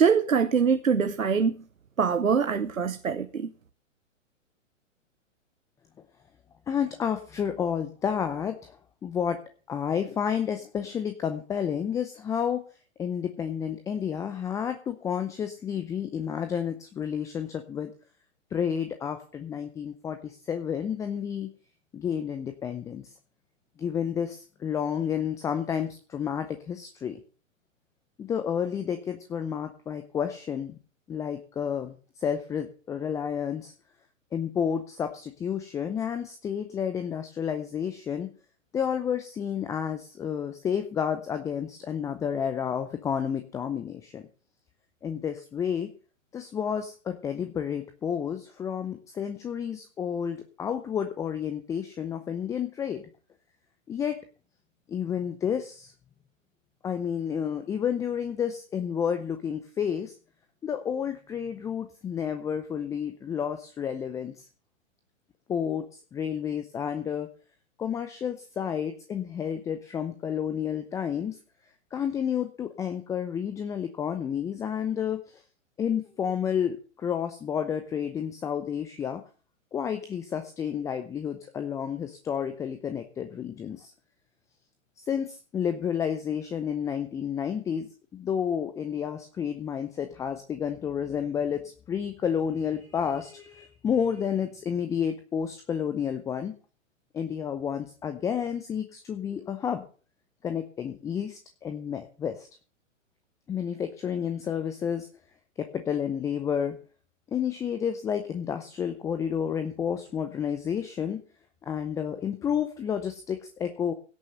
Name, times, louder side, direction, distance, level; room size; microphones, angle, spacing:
voice 1, 0.0-1.6 2.0-3.5, right 6 dB, 90° right, 0.9 m, -23 dB
voice 2, 6.7-9.4 9.7-12.6 13.0-17.9 18.5-21.5 21.9-23.1 23.8-27.2 28.2-30.8 31.1-33.7 34.3-38.3 38.7-44.2 45.0-45.9 46.3-53.0 53.9-54.2 54.9-55.9 56.8-60.1 60.6-64.5 65.5-67.3 67.8-71.4 71.9-75.4 75.8-79.2 79.7-83.9 85.0-91.6 91.9-96.5 97.1-99.8 100.4-102.5 103.5-105.1 105.6-106.8 107.3-111.2 111.6-113.9, left 8 dB, 10° left, 0.5 m, -30 dB
17.0 x 6.6 x 6.4 m
figure-of-eight pair, 120°, 39 cm